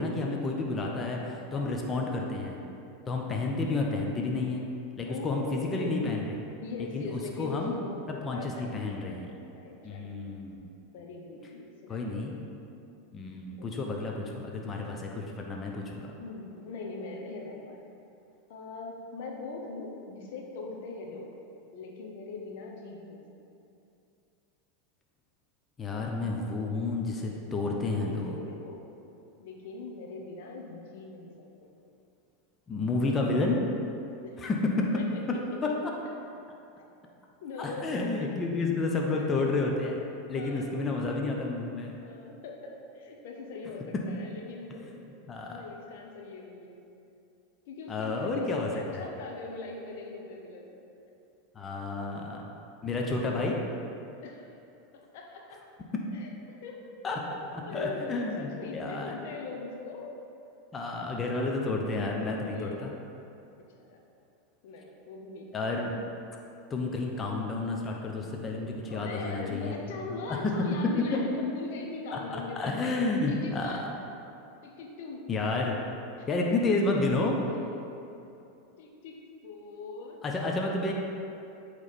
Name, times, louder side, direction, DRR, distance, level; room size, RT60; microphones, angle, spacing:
voice 1, 0.0-1.2 1.5-2.5 3.1-4.6 5.0-6.4 6.9-7.7 8.2-9.4 9.8-10.6 11.9-12.3 13.1-16.1 25.8-28.4 32.7-33.6 34.4-34.9 37.6-40.0 40.3-42.0 44.7-44.8 45.3-45.6 47.9-49.0 51.5-52.4 52.8-53.6 57.0-59.1 60.7-62.9 65.5-65.9 66.7-69.7 70.1-70.2 70.4-70.5 71.0-71.2 72.1-73.8 75.3-75.8 76.3-77.4 80.2-80.9, left 3 dB, 25° left, 0 dB, 0.7 m, -30 dB
voice 2, 0.7-2.1 4.1-4.4 5.1-6.1 6.6-8.0 8.3-10.1 10.9-12.0 13.6-13.7 16.1-17.8 18.5-21.3 21.7-23.2 27.3-28.8 29.4-31.3 31.6-31.7 34.2-34.4 34.9-35.4 36.8-37.0 37.4-38.3 39.1-39.5 40.1-41.3 42.0-45.1 45.5-46.7 47.7-50.8 51.9-52.1 54.2-54.6 54.9-55.6 56.1-56.3 56.6-56.8 57.6-60.2 62.3-63.0 63.8-64.0 64.6-65.5 68.9-72.9 73.3-73.9 74.6-75.3 76.2-76.3 77.0-77.8 78.8-80.2, left 3 dB, 65° left, 0 dB, 0.8 m, -41 dB
8.3 x 3.3 x 4.2 m, 2.7 s
hypercardioid pair, 95°, 0 cm